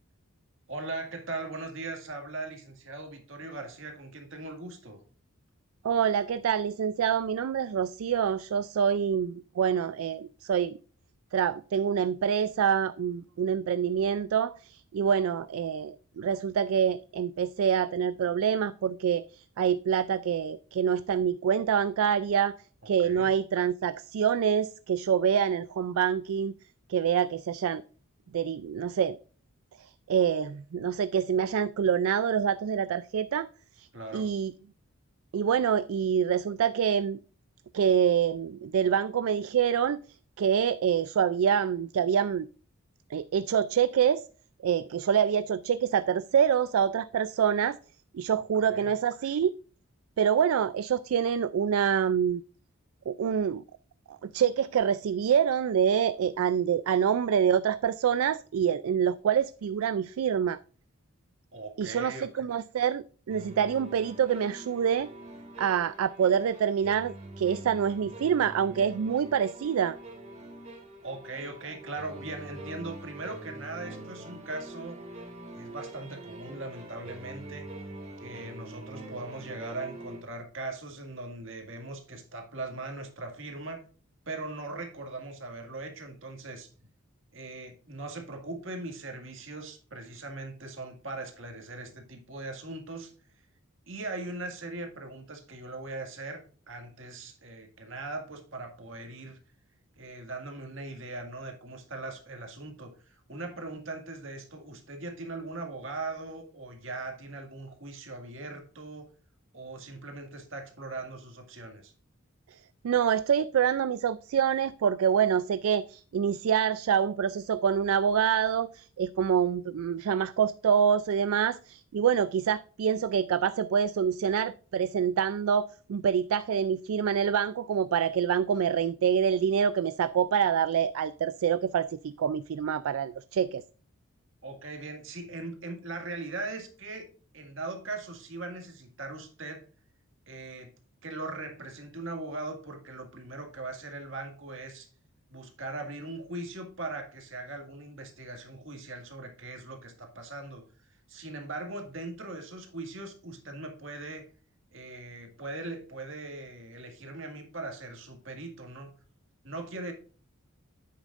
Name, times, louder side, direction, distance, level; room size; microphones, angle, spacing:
voice 1, 0.7-5.0 23.0-23.3 33.9-34.3 48.6-48.9 61.5-62.5 71.0-75.0 75.5-77.7 78.2-83.8 84.3-86.7 87.3-93.1 93.9-99.4 100.0-109.1 109.5-111.9 134.4-137.1 137.3-139.6 140.3-140.7 141.0-144.9 145.3-150.6 151.1-154.3 154.7-158.9 159.4-159.9, right 2 dB, 60° right, 2.0 m, -40 dB
voice 2, 5.8-10.8 11.3-22.6 22.9-26.5 26.9-27.8 28.3-29.2 29.8-33.5 33.8-33.9 34.1-34.5 35.3-37.2 37.7-40.0 40.4-42.5 43.1-44.3 44.6-47.8 48.1-49.5 50.2-52.4 53.1-53.6 54.1-60.6 61.8-65.1 65.6-70.0 112.8-133.6, right 8 dB, 75° right, 0.3 m, -26 dB
sound 1, 63.3-80.2, right 1 dB, 30° right, 2.0 m, -44 dB
9.9 x 8.5 x 2.5 m
head